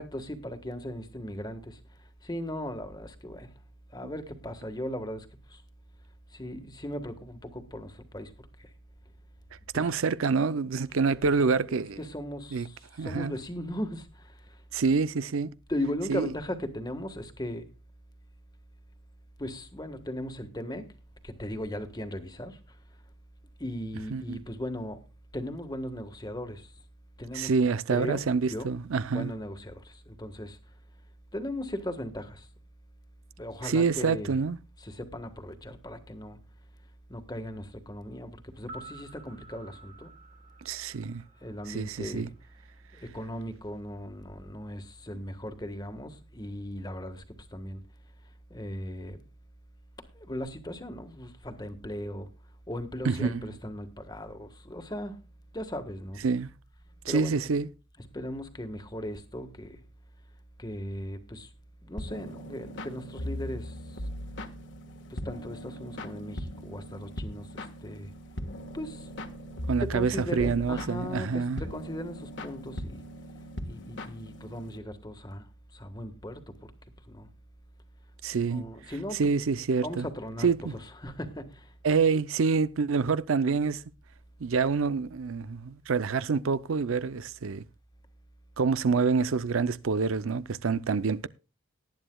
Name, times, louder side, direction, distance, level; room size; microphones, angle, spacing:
voice 1, 0.0-1.6 2.2-3.5 3.9-5.2 6.4-8.3 9.7-9.8 10.9-11.3 12.0-12.6 13.0-14.0 15.7-17.6 19.4-20.8 21.2-22.5 23.6-25.0 25.3-26.6 27.2-27.5 27.9-28.2 28.5-28.7 29.1-29.7 30.2-30.6 31.3-32.4 33.4-34.3 34.8-36.4 37.1-38.3 38.6-40.1 41.4-42.3 43.1-47.2 47.5-47.8 48.5-49.2 50.2-52.3 52.7-55.2 55.5-56.2 57.1-57.4 58.1-59.7 60.6-61.5 61.9-63.7 65.2-67.4 67.8-68.1 68.7-69.0 69.8-72.8 73.7-75.4 75.8-76.4 77.1-77.3 78.4-79.3 79.8-81.5, left 1 dB, 20° left, 1.4 m, -37 dB
voice 2, 9.7-12.0 12.5-12.7 13.0-13.3 14.7-15.5 16.1-16.3 24.1-24.4 27.3-29.3 33.6-34.6 40.6-41.2 41.7-42.3 53.0-53.5 56.2-56.5 57.0-57.7 69.7-71.6 78.2-78.6 79.2-80.1 80.4-80.7 81.8-83.8 84.4-87.6 88.6-91.3, right 5 dB, 75° right, 0.5 m, -27 dB
sound 1, 38.5-42.7 43.0-43.1, right 2 dB, 40° right, 1.6 m, -51 dB
sound 2, 62.0-74.8, equal, 55° left, 1.5 m, -39 dB
19.0 x 11.0 x 2.3 m
head